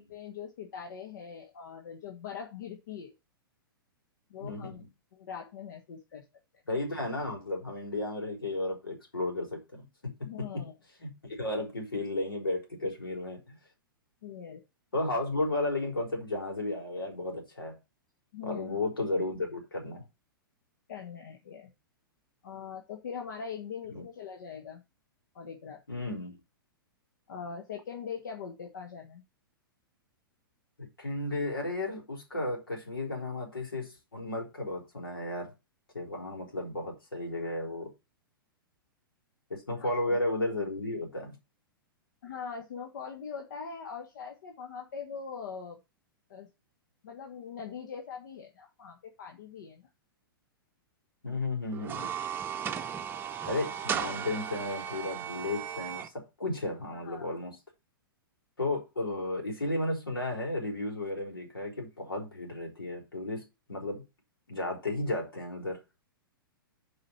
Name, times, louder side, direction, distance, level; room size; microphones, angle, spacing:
voice 1, 0.0-3.1 4.3-4.8 5.1-6.2 10.3-10.7 14.2-14.6 18.3-18.8 20.9-21.7 22.4-24.8 25.3-25.8 27.3-29.2 39.7-40.2 42.2-45.8 46.3-46.5 47.0-49.9 56.9-57.4, left 6 dB, 55° left, 1.5 m, -42 dB
voice 2, 4.4-4.9 6.7-10.1 10.4-10.6 11.0-13.6 14.9-17.8 18.4-20.0 23.9-24.0 25.9-26.4 30.8-35.5 35.9-37.9 39.5-41.4 51.2-52.1 53.5-57.6 58.6-64.0 64.5-65.8, left 2 dB, 75° left, 3.8 m, -34 dB
sound 1, 51.7-56.1, right 8 dB, 15° right, 0.9 m, -36 dB
8.1 x 5.0 x 5.7 m
figure-of-eight pair, 105°, 12 cm